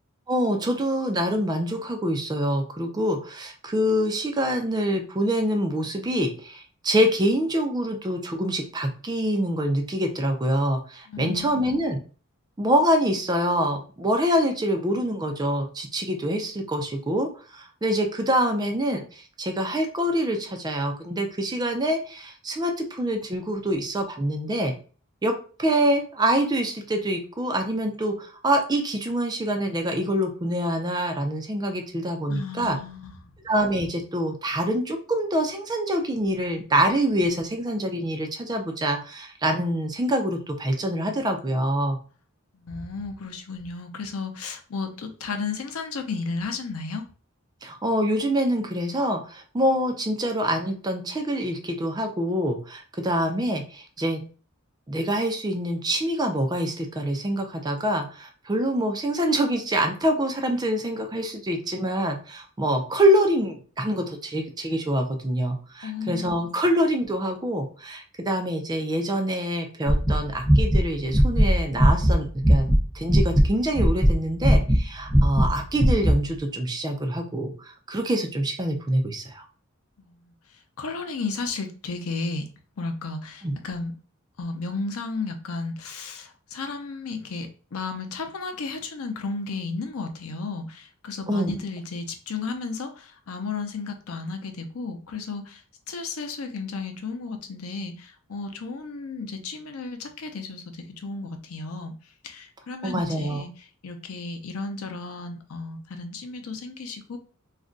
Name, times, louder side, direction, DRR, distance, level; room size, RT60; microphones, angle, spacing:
voice 1, 0.3-12.0 12.6-24.7 25.2-32.8 33.4-42.0 47.6-54.2 54.9-72.7 72.9-79.5 83.4-83.6 91.3-91.6 102.8-103.4, equal, 20° right, 4 dB, 0.4 m, -25 dB
voice 2, 11.1-11.8 32.3-33.2 42.5-47.1 65.8-66.5 80.0-80.3 80.8-82.5 82.8-83.9 84.4-101.9 102.2-107.2, left 4 dB, 85° left, 5 dB, 0.6 m, -34 dB
sound 1, 69.9-72.8 73.1-75.5 75.8-76.2, equal, 20° left, 1.1 m, -18 dB
2.4 x 2.2 x 3.7 m, 0.38 s
head